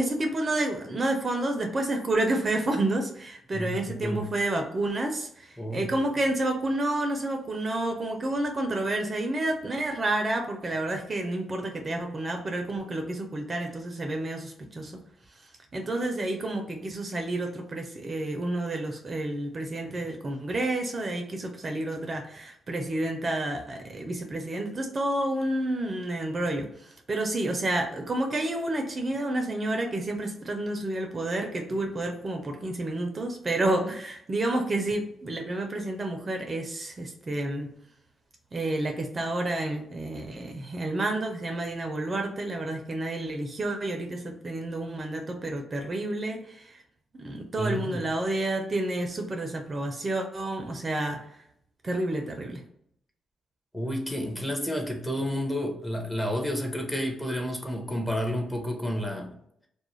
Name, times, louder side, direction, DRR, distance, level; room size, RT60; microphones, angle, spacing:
voice 1, 0.0-15.0 15.7-37.7 38.5-46.8 47.1-51.2 51.8-52.6, right 1 dB, 40° right, 4 dB, 0.5 m, -30 dB
voice 2, 3.5-4.2 5.6-5.9 47.6-48.0 53.7-59.4, equal, 10° left, 2 dB, 0.7 m, -30 dB
2.4 x 2.1 x 3.1 m, 0.71 s
supercardioid pair, 50°, 0 cm